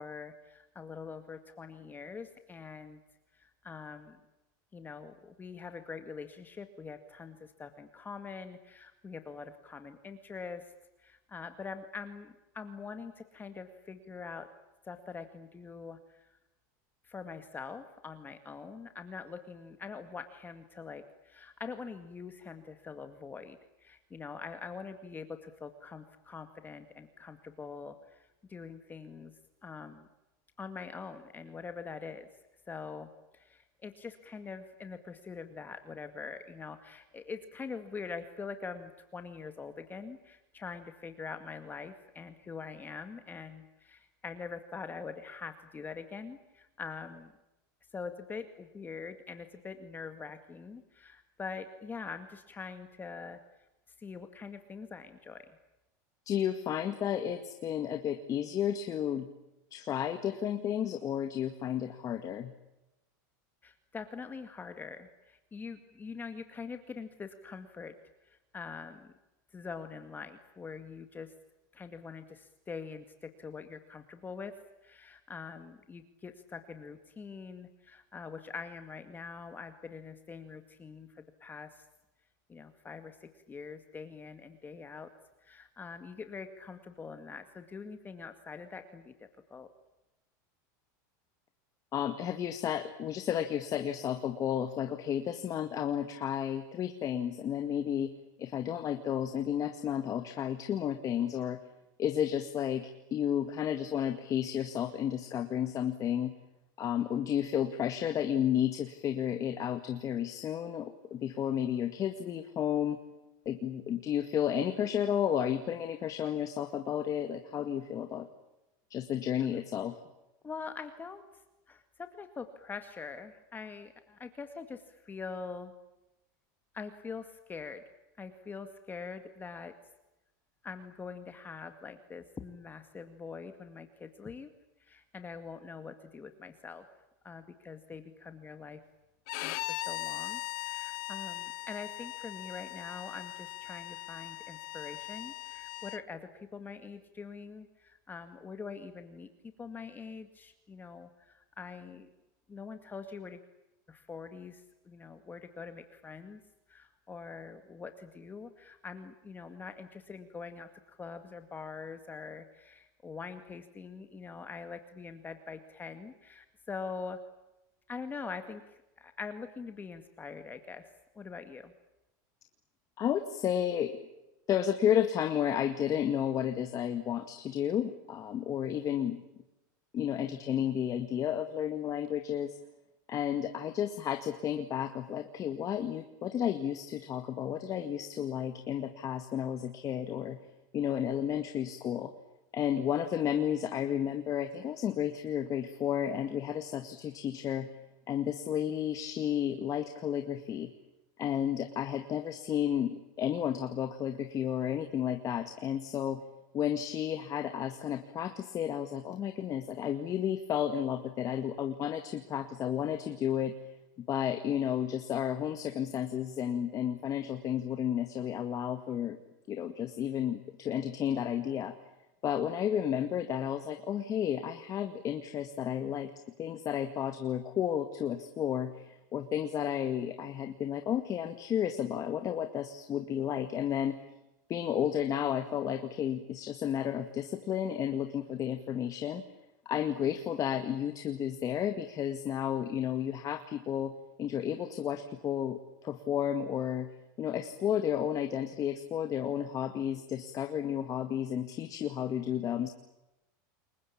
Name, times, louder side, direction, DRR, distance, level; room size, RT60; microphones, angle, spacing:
voice 1, 0.0-3.0 3.3-4.2 4.7-10.7 11.0-14.5 14.8-16.4 17.0-29.3 29.6-30.1 30.6-32.3 32.7-47.3 47.9-53.7 54.0-55.6 63.6-68.0 68.2-69.1 69.5-71.3 71.7-74.6 74.8-81.9 82.5-85.1 85.4-89.7 120.4-121.4 121.7-125.7 126.7-127.8 128.2-129.7 130.6-134.5 134.8-136.9 137.2-138.8 139.4-152.1 152.5-153.4 153.9-156.4 156.7-167.2 167.9-171.7, left 5 dB, 20° left, 8 dB, 2.1 m, -44 dB
voice 2, 56.3-59.3 59.7-62.5 91.9-98.1 98.4-101.6 102.0-106.3 106.8-113.0 113.5-118.3 118.9-120.0 173.0-174.0 174.5-179.2 179.9-182.6 183.1-190.4 190.7-192.1 192.5-197.7 198.1-200.7 201.2-206.2 206.5-213.5 214.0-219.2 219.5-221.8 222.2-226.1 226.4-234.0 234.5-239.2 239.7-246.9 247.2-252.7, left 9 dB, 35° left, 7 dB, 2.0 m, -32 dB
Bowed string instrument, 139.3-146.0, left 22 dB, 65° left, 1.0 m, -39 dB
29.0 x 23.0 x 8.7 m, 0.95 s
supercardioid pair, 130°, 11 cm